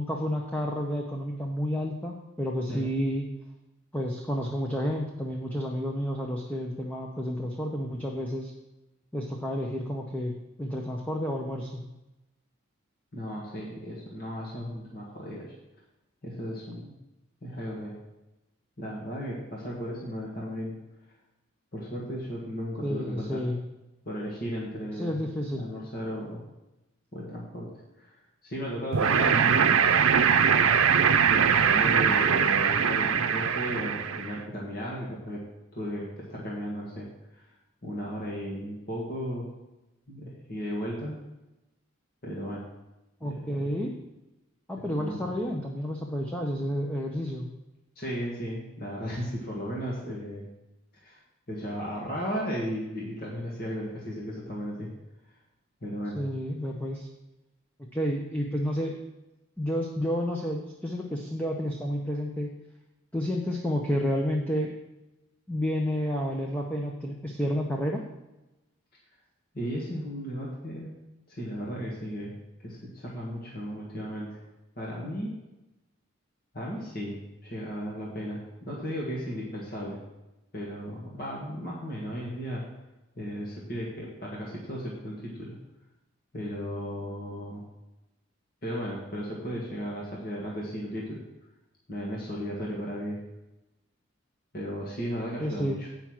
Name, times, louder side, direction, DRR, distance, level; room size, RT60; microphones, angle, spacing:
voice 1, 0.0-3.3 3.9-8.5 9.1-11.9 22.8-23.6 24.9-25.7 43.2-43.9 44.7-47.5 56.1-57.1 57.9-58.9 59.6-62.5 63.1-64.7 65.5-68.0 95.4-95.8, equal, 5° left, 0 dB, 0.7 m, -30 dB
voice 2, 13.1-15.5 16.2-16.9 17.4-17.9 18.8-20.7 21.7-23.4 24.0-25.2 25.5-26.4 27.1-27.7 28.0-28.1 28.4-29.9 31.3-35.4 35.7-37.1 37.3-37.5 37.8-39.5 40.1-41.2 42.2-42.6 43.2-43.9 44.9-45.2 47.9-50.4 51.0-51.2 51.5-54.9 55.8-56.2 69.5-70.9 71.3-72.3 72.6-74.4 74.8-75.4 76.5-80.0 80.5-82.6 83.2-85.5 86.3-87.6 88.6-91.2 91.9-93.2 94.5-95.9, equal, 45° left, -4 dB, 1.7 m, -35 dB
sound 1, 28.9-34.4, right 7 dB, 85° right, 0.6 m, -22 dB
8.7 x 5.7 x 6.2 m, 0.99 s
head